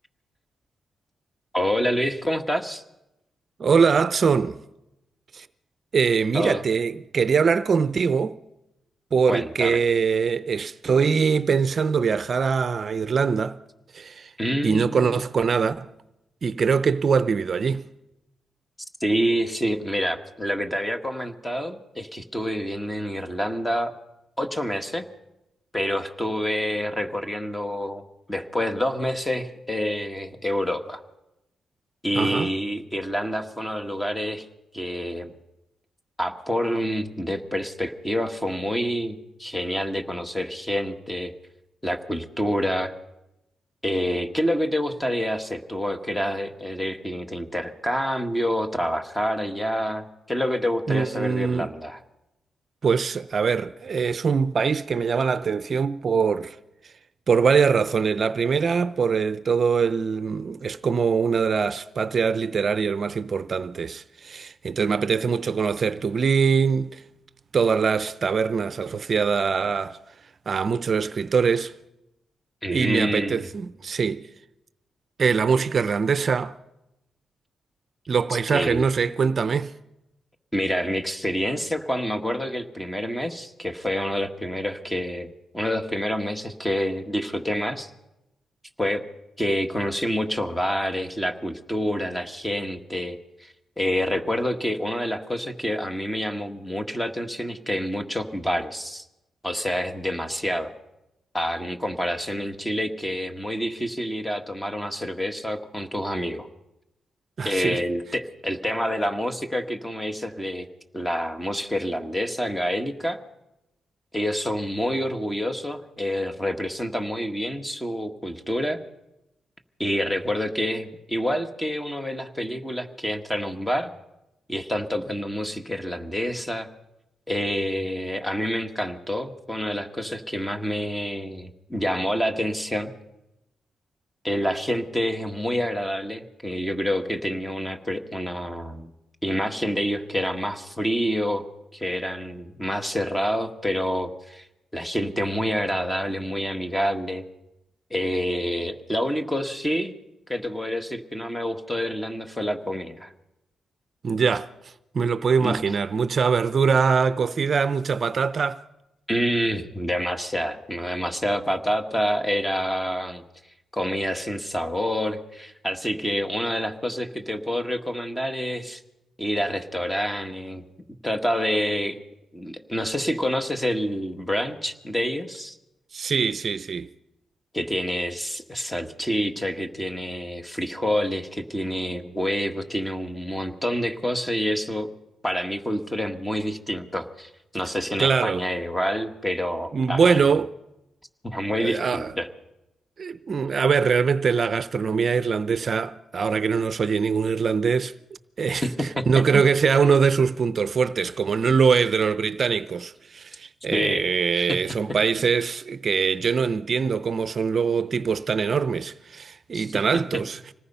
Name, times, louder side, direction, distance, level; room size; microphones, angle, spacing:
voice 1, 1.5-2.8 6.3-6.6 9.3-9.8 14.4-15.2 19.0-23.9 24.4-25.1 25.7-28.0 28.3-31.0 32.0-34.5 34.7-35.3 36.2-41.3 41.8-42.9 43.8-52.0 72.6-73.5 78.3-78.9 80.5-87.9 88.8-89.0 89.4-99.0 99.4-100.7 101.3-106.5 107.4-110.7 110.9-113.2 114.1-118.8 119.8-123.9 124.5-126.7 127.3-132.9 134.2-138.9 139.2-141.4 141.7-144.5 144.7-147.2 147.9-149.9 150.3-153.1 155.4-155.6 159.1-163.2 163.7-168.8 169.2-170.6 171.0-172.0 172.3-175.6 177.5-184.9 185.2-190.2 191.2-192.3 198.6-199.0 199.3-199.4 203.7-204.6 209.5-209.8, equal, 10° left, 1.7 m, -27 dB
voice 2, 3.6-4.6 5.3-5.5 5.9-8.4 9.1-13.6 13.9-14.3 14.6-15.9 16.4-17.9 32.1-32.5 50.9-51.7 52.8-56.6 56.8-56.9 57.3-67.0 67.5-70.0 70.5-71.7 72.7-74.3 75.2-76.6 78.1-79.7 107.4-107.8 154.0-158.6 175.9-176.9 188.0-188.4 189.7-190.5 191.6-192.1 193.0-197.9 198.4-210.4, right 5 dB, 50° right, 0.6 m, -23 dB
25.5 x 19.0 x 5.6 m
cardioid pair, 100°, 0 cm